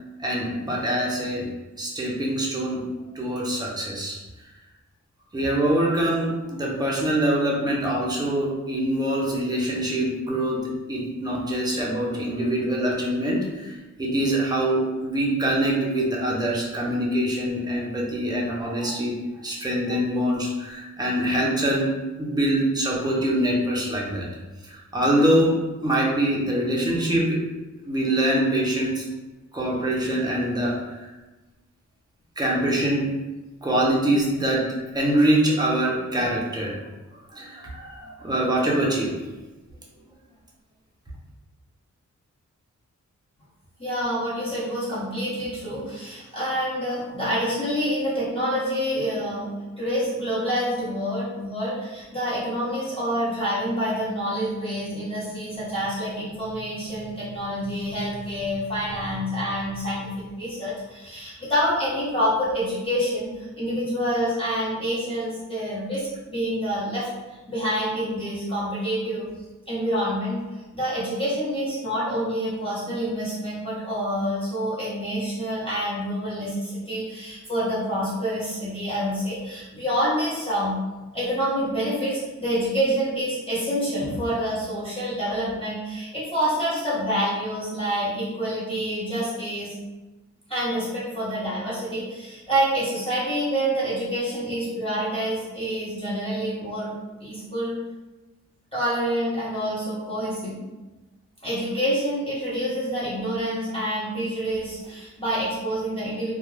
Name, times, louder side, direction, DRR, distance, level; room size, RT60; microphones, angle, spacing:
voice 1, 0.2-1.4 1.8-2.8 3.1-4.2 5.3-19.1 19.4-21.9 22.2-24.3 24.6-27.4 27.8-29.0 29.5-31.1 32.4-33.1 33.6-36.8 37.3-39.2, right 1 dB, 15° right, -4 dB, 0.5 m, -24 dB
voice 2, 43.8-49.5 49.8-69.3 69.7-80.8 81.1-89.7 90.5-96.9 97.2-97.8 98.7-100.6 101.4-106.3, equal, 20° left, -10 dB, 0.9 m, -27 dB
2.2 x 2.2 x 3.1 m, 1.1 s
wide cardioid pair, 135°, 31 cm